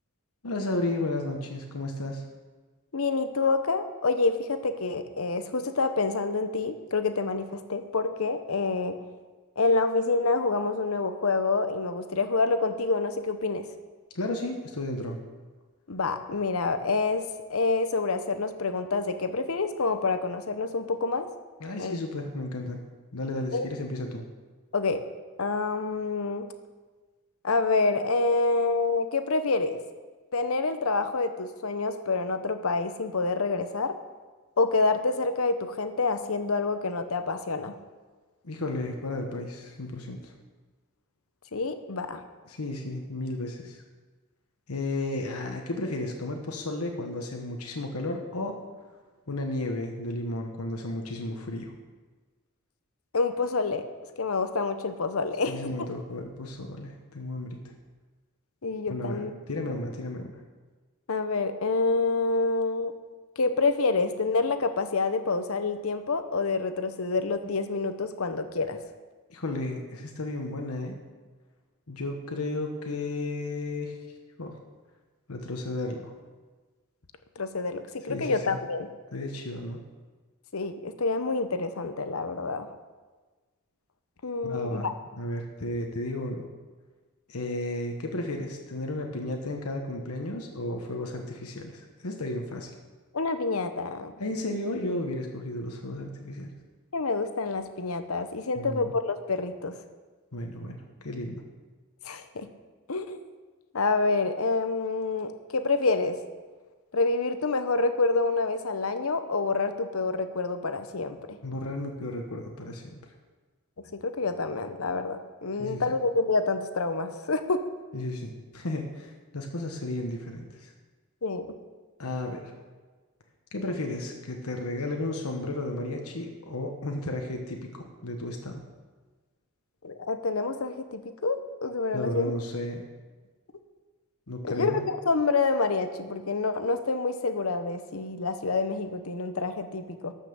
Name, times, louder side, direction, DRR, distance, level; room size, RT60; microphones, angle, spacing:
voice 1, 0.4-2.2 14.1-15.2 21.6-22.8 23.1-24.2 38.4-40.3 42.5-43.8 44.7-48.6 49.3-51.7 55.4-57.6 58.9-59.2 59.5-60.3 69.3-71.0 71.9-74.0 74.4-74.6 75.3-76.1 78.1-78.6 79.1-79.8 84.4-84.9 85.2-86.5 87.3-92.7 94.2-96.5 98.5-98.9 100.3-101.3 111.4-113.0 115.6-115.8 117.9-120.7 122.0-122.5 123.5-128.6 131.9-132.8 134.3-134.8, left 2 dB, 90° left, 2 dB, 1.2 m, -33 dB
voice 2, 2.9-9.0 9.6-13.6 15.9-21.3 21.8-22.0 23.5-23.6 24.7-25.0 25.4-26.5 27.4-29.8 30.3-33.9 34.6-37.8 41.5-42.2 53.1-53.8 54.2-55.6 58.6-59.3 59.6-59.7 61.1-62.9 63.4-68.8 77.4-78.9 80.5-82.7 84.2-84.9 93.1-94.1 96.9-99.8 102.0-102.5 102.9-103.3 103.7-106.2 106.9-111.4 113.9-117.6 121.2-121.5 129.8-132.3 134.4-140.1, left 3 dB, 75° left, 9 dB, 0.9 m, -27 dB
12.5 x 5.8 x 7.1 m, 1.3 s
head